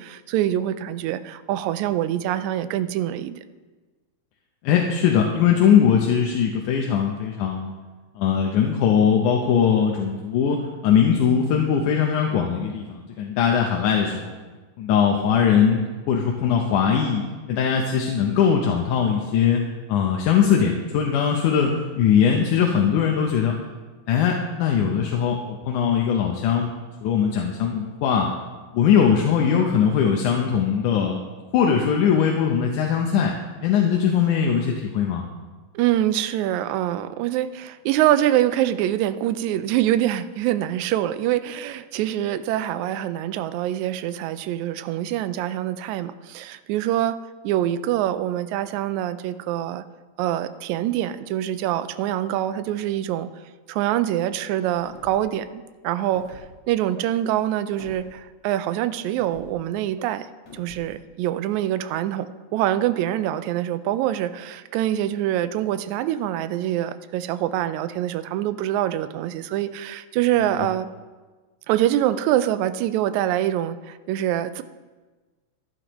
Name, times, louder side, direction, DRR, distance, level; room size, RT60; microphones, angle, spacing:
voice 1, 0.0-3.4 35.7-47.2 47.4-49.8 50.2-53.3 53.7-56.4 56.7-60.3 60.5-62.3 62.5-70.9 71.7-74.6, right 12 dB, 80° right, 12 dB, 1.8 m, -25 dB
voice 2, 4.6-7.8 8.2-14.3 14.8-19.6 19.9-23.6 24.1-26.7 27.0-28.3 28.7-31.2 31.5-33.3 33.6-35.2, left 7 dB, 85° left, 1 dB, 2.3 m, -20 dB
sound 1, 54.8-55.3 56.1-56.5 57.8-58.0 59.2-59.5 60.5-60.9, left 3 dB, 65° left, 2.8 m, -45 dB
12.0 x 11.5 x 3.0 m, 1.3 s
omnidirectional pair, 3.5 m